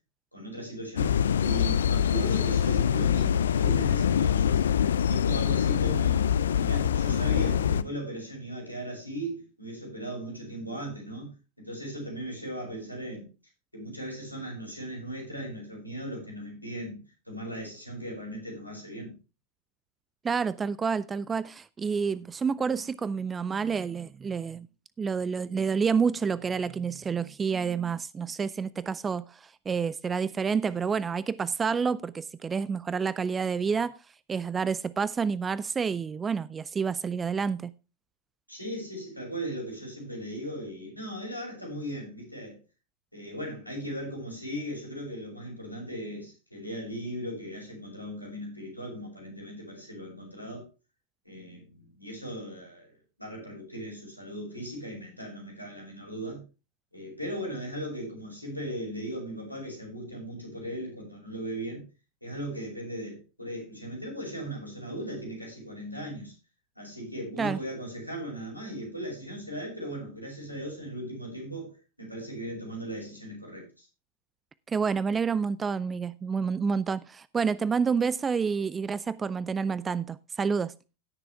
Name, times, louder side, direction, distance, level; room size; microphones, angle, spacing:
voice 1, 0.3-1.1 1.4-4.6 5.0-6.3 6.6-11.3 11.6-13.3 13.7-17.0 17.2-19.2 38.5-42.6 43.1-50.6 51.2-52.9 53.2-56.4 56.9-61.8 62.2-66.3 66.8-73.9, right 1 dB, 90° right, 6.3 m, -38 dB
sound 1, 1.0-7.8, left 8 dB, 65° left, 0.6 m, -24 dB
voice 2, 20.2-24.7 25.0-33.9 34.3-37.7 67.4-67.6 74.7-80.7, right 5 dB, 15° right, 0.4 m, -29 dB
16.5 x 6.8 x 3.4 m
figure-of-eight pair, 90°, 0 cm